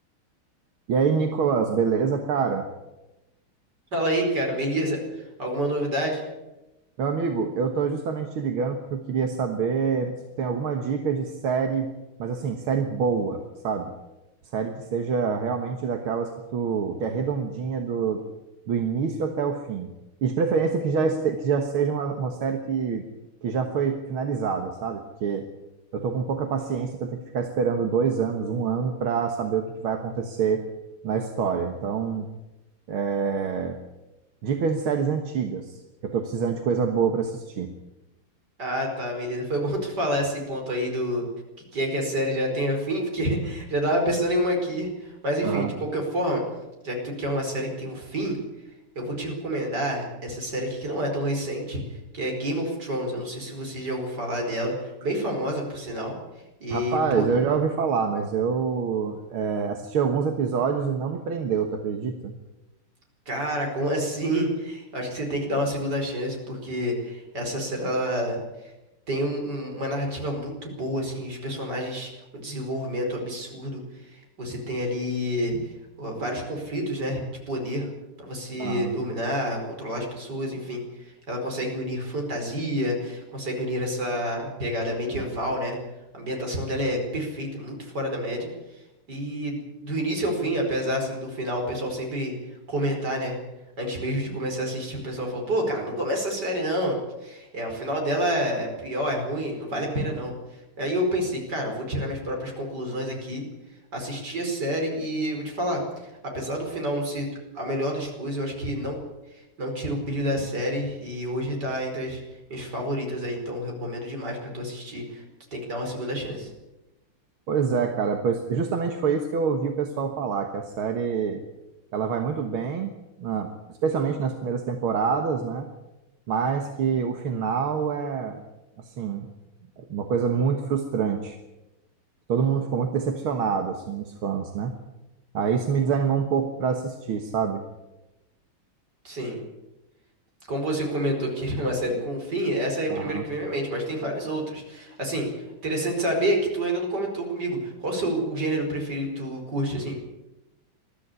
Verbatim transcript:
E aí, Nicolas, beleza, cara? Fala aí, cara, beleza? Alguma novidade? Meu amigo, eu tô justamente te ligando porque eu queria saber se tem alguma dica de série, mas assim, série boa, sabe? Série que seja realmente daquelas que tu, que é redondinha do, do início até o fim. E de preferência que já, este- que já seja uma, uma série que, que já foi finalizada, sabe? Porque eu tô com pouca paciência para ter que ficar esperando dois anos, um ano para saber o que que vai acontecer na história. Então, é, dicas de séries antigas. Eu tô precisando de coisa boa para assistir. Ah, tá, beleza. Foi bom tu falar esse ponto aí do que quer que a série já tenha fim, porque já tava pensando em uma aqui. Mas enfim, de Aham. qualquer forma, já que tu quer uma série que tem um fim, eu vou te recomendar essa série aqui que não é tão recente, que é Game of Thrones. Eu não sei se você já ouviu falar dela, bem famosa por sinal. E, Rapaz, eu já pô, ouvi falar, mas eu é, assisti alguns episódios e não me prendeu, tu acredita? cara, como assim? Acho que você tem que dar uma segunda chance, porque essa série ela tem um- uma narrativa muito boa, assim, os personagens, o desenvolvimento absurdo. Você tem ali ó, vários conflitos, né, de poder para você Ah, dominar, controlar as pessoas, enfim. Ela consegue unir fantasia, consegue unir essa pegada medieval, né? A ambientação dela é perfeita, muito fora da média. E do início ao fim, apesar assim, do final o pessoal sempre comentar, né? Antes mesmo de começar a assistir, o pessoal falou, pô, cara, não começa a série não. É, o final dela é pior, é ruim, não vale a pena não. Aí eu pensei, cara, vou tirar minhas próprias conclusões aqui, assistir a série e vou te falar, apesar do final não ser a melhor das coisas, eu acho que não, não tira o brilho da série e hoje tá entre as minhas favoritas aí, então eu recomendo demais pra tu assistir. Tu tem que dar uma segunda chance. pois é, cara, pois justamente foi isso que eu ouvi o pessoal falar, que a série ela vai muito bem, na- especialmente nas primeiras temporadas, né? Mas que o final é assim uma coisa muito frustrante. Todo mundo ficou muito decepcionado, assim, os fãs, né? Aí isso me desanimou um pouco para assistir, sabe? Sim. Como você comentou que é uma série com fim, essa é a primeira que Aham. veio à minha mente, mas tem várias outras. Assim, interessante saber que tu ainda não comentou comigo. Qual o seu gênero preferido que tu curte, assim?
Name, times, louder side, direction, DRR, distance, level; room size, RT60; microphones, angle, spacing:
voice 1, 0.9-2.7 7.0-11.9 12.2-13.9 14.5-18.2 18.7-19.9 20.2-23.0 23.4-25.5 25.9-30.6 31.0-32.3 32.9-33.8 34.4-37.7 45.4-45.7 56.7-62.4 78.6-78.9 117.5-121.4 121.9-122.9 123.2-123.5 123.8-125.7 126.3-128.4 128.8-129.3 129.8-131.4 132.3-134.8 135.3-137.6 142.9-143.2, right 6 dB, 80° right, 5 dB, 2.2 m, -26 dB
voice 2, 3.9-6.3 38.6-41.2 41.7-46.4 46.8-48.4 49.0-56.1 56.6-57.3 63.3-68.7 69.1-77.9 78.2-85.8 86.1-92.3 92.7-93.4 93.8-103.4 103.9-109.0 109.6-112.2 112.5-115.2 115.5-116.5 139.0-139.4 140.5-150.0, equal, 50° right, 2 dB, 5.6 m, -28 dB
22.0 x 13.5 x 9.7 m, 1.0 s
omnidirectional pair, 2.3 m